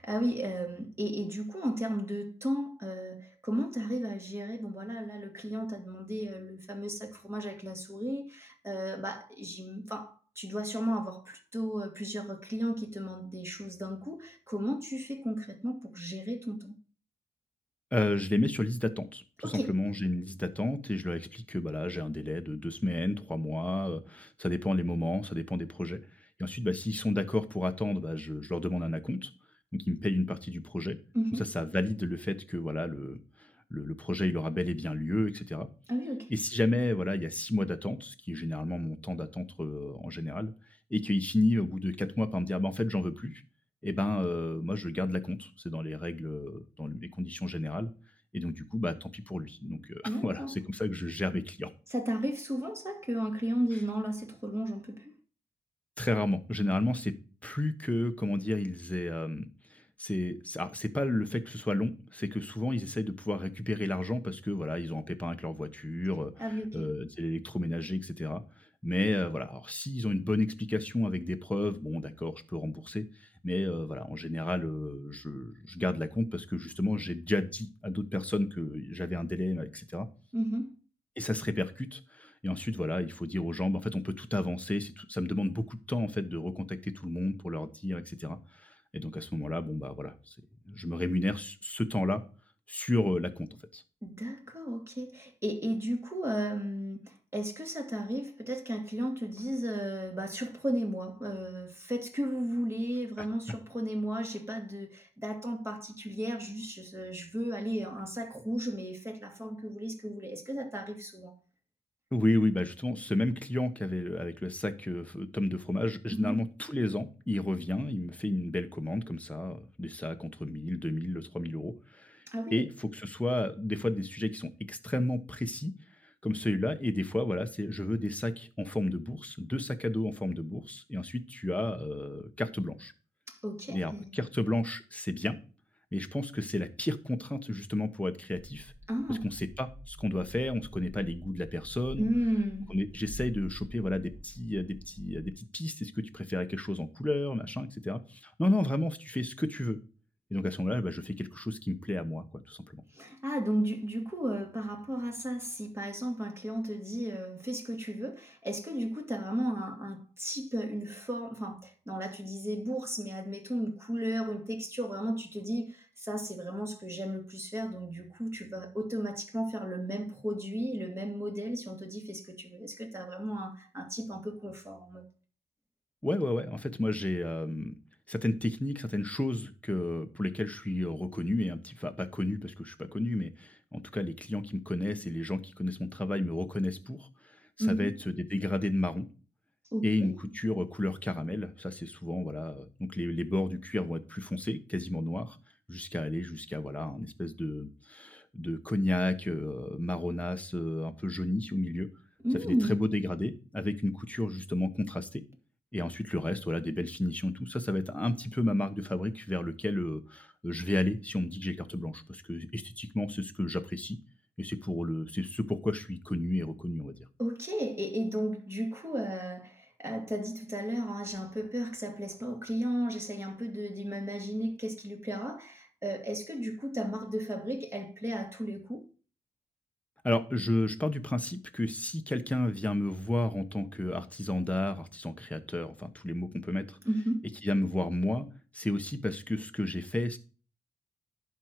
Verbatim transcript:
Ah oui, hem et et du coup, en termes de temps, heu, comment tu arrives à gérer? Bon, voilà, là, le client t'a demandé, heu, le fameux sac fromage avec la souris, heu, bah, j'im enfin, tu dois sûrement avoir plutôt, heu, plusieurs clients qui te demandent des choses d'un coup. Comment tu fais concrètement pour gérer ton temps? Heu, je les mets sur liste d'attente. Tout OK. simplement, j'ai une liste d'attente et je leur explique que, bah, là, j'ai un délai de deux semaines, trois mois, heu, ça dépend les moments, ça dépend des projets et ensuite, bah, s'ils sont d'accord pour attendre, bah, je je leur demande un acompte, donc ils me payent une partie du projet. Donc ça, Mmh. ça valide le fait que, voilà, le le le projet, il aura bel et bien lieu et cetera Ah oui, OK. et si jamais, voilà, il y a six mois d'attente, ce qui est généralement mon temps d'attente, heu, en général et qu'il finit au bout de quatre mois par me dire: «Bah, en fait, j'en veux plus», et ben, heu, moi, je garde l'acompte. C'est dans les règles, heu, dans les conditions générales et donc du coup, bah, tant pis pour lui. Donc heu, voilà, D'accord. c'est comme ça que je gère mes clients. Ça t'arrive souvent ça, qu'un client dise: «Non, là, c'est trop long, j'en peux plus»? Très rarement. Généralement, c'est plus que, comment dire, ils aient, hem, c'est c'est alors c'est pas le fait que ce soit long, c'est que souvent ils essayent de pouvoir récupérer l'argent parce que, voilà, ils ont un pépin avec leur voiture, heu Ah oui, OK. heu, c'est l'électroménager et cetera. Mais heu, voilà, alors s'ils ont une bonne explication avec des preuves, bon d'accord, je peux rembourser. Mais heu, voilà, en général, heu, je je garde l'acompte parce que justement, j'ai déjà dit à d'autres personnes que j'avais un délai, et cetera. Mmh. Et ça se répercute et ensuite, voilà, il faut dire aux gens: «Bah, en fait, on peut tout avancer». C'est tout, ça me demande beaucoup de temps, en fait, de recontacter tout le monde pour leur dire et cetera et donc à ce moment-là, bon, bah, voilà, c'est je me rémunère ce ce temps-là sur, heu, l'acompte, en fait. D'accord, OK et et du coup, hem, est-ce que ça t'arrive peut-être qu'un client te dise, heu: «Bah, surprenez-moi, heu, faites ce que vous voulez, vraiment surprenez-moi, j'ai pas de d'attente particulière, juste je je veux, allez, un sac rouge, mais faites la forme que vous voulez, ce que vous voulez». Est-ce que ça t'arrive souvent? Oui, oui, bah, justement, ce même client qui avait le avec le sac, heu, f tome de fromage, généralement Mmh. tous les ans, il revient, il me fait une belle commande comme ça, heu, des sacs entre mille, deux mille, trois mille euros. Ah Et il oui? faut que ce soit des fois des sujets qui sont extrêmement précis, comme celui-là et des fois, voilà, c'est: «Je veux des sacs en forme de bourse, deux sacs à dos en forme de bourse» et ensuite tu as, heu, carte blanche. Et alors OK. carte blanche, c'est bien, mais je pense que c'est la pire contrainte justement pour être créatif, parce qu'on Ah! ne sait pas ce qu'on doit faire, on ne se connaît pas les goûts de la personne. Donc on Mmh. est j'essaye de choper, voilà, des petits, heu, des petits, heu, des petites pistes. Est-ce que tu préférais quelque chose en couleur, machin et cetera? «Non, non, vraiment, si tu fais ce que tu veux» et donc à ce moment-là, bah, je fais quelque chose qui me plaît à moi, quoi, tout simplement. Ah donc du du coup, heu, par rapport à ça, si par exemple un client te dit, heu: «Fais ce que tu veux», est-ce que du coup tu as vraiment un un type, une forme enfin non là tu disais bourse, mais admettons une couleur, une texture, vraiment tu te dis: «Ça c'est vraiment ce que j'aime le plus faire», donc du coup tu vas automatiquement faire le même produit, le même modèle si on te dit: «Fais ce que tu veux». Est-ce que tu as vraiment un un type un peu confort en mode? Ouais, ouais, ouais. En fait, moi, j'ai, hem, certaines techniques, certaines choses que pour lesquelles je suis, heu, reconnu et un petit enfin, pas connu parce que je suis pas connu, mais en tout cas, les clients qui me connaissent et les gens qui connaissent mon travail me reconnaissent pour. Ça va Mmh. être des dégradés de marron et une OK. couture, heu, couleur caramel. Ça, c'est souvent, voilà, heu, donc les les bords du cuir vont être plus foncés, quasiment noirs, jusqu'à aller jusqu'à, voilà, un espèce de de cognac, heu, marronasse, heu, un peu jauni au milieu. Ça fait des très beaux Mmh. dégradés avec une couture justement contrastée et ensuite le reste, voilà, des belles finitions et tout. Ça, ça va être un petit peu ma marque de fabrique vers lequel, heu, je vais aller si on me dit que j'ai carte blanche. Parce que esthétiquement, c'est ce que j'apprécie et c'est pour le c'est ce pourquoi je suis connu et reconnu, on va dire. OK et et donc du coup, heu heu, tu as dit tout à l'heure, hein: «J'ai un peu peur que ça plaise pas au client, j'essaye un peu de de m'imaginer qu'est-ce qui lui plaira». Heu, est-ce que du coup ta marque de fabrique, elle plaît à tous les coups? Alors, je je pars du principe que si quelqu'un vient me voir en tant qu'artisan d'art, artisan créateur, enfin tous les mots qu'on peut mettre Mmh. et qui vient me voir moi, c'est aussi parce que ce que j'ai fait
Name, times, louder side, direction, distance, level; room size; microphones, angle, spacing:
voice 1, 0.0-16.8 19.4-19.7 31.1-31.5 35.9-36.3 50.0-50.5 51.9-55.1 66.4-66.9 80.3-80.7 94.0-111.3 116.1-116.4 122.3-122.6 133.3-134.1 138.9-139.3 142.0-142.7 152.9-175.0 187.6-188.0 189.7-190.1 202.2-202.9 217.2-228.8 236.8-237.3, equal, 15° right, 2.6 m, -34 dB
voice 2, 17.9-26.0 26.4-29.3 29.7-31.0 31.5-35.7 36.3-40.5 40.9-43.4 43.8-47.9 48.3-51.7 56.0-57.1 57.4-80.1 81.2-90.3 90.7-92.2 92.7-93.5 93.7-93.8 112.1-122.2 122.5-125.7 126.2-132.9 133.7-135.4 135.9-138.7 139.1-142.0 142.7-149.8 150.3-152.8 176.0-177.7 178.1-187.4 187.7-189.1 189.8-195.4 195.7-201.9 202.4-205.2 205.7-214.0 214.4-216.9 230.0-236.8 237.4-238.3 238.5-240.2, left 1 dB, 10° left, 1.3 m, -32 dB
sound 1, 138.3-145.3, equal, 40° right, 5.8 m, -47 dB
11.0 x 4.7 x 6.6 m
cardioid pair, 70°, 17 cm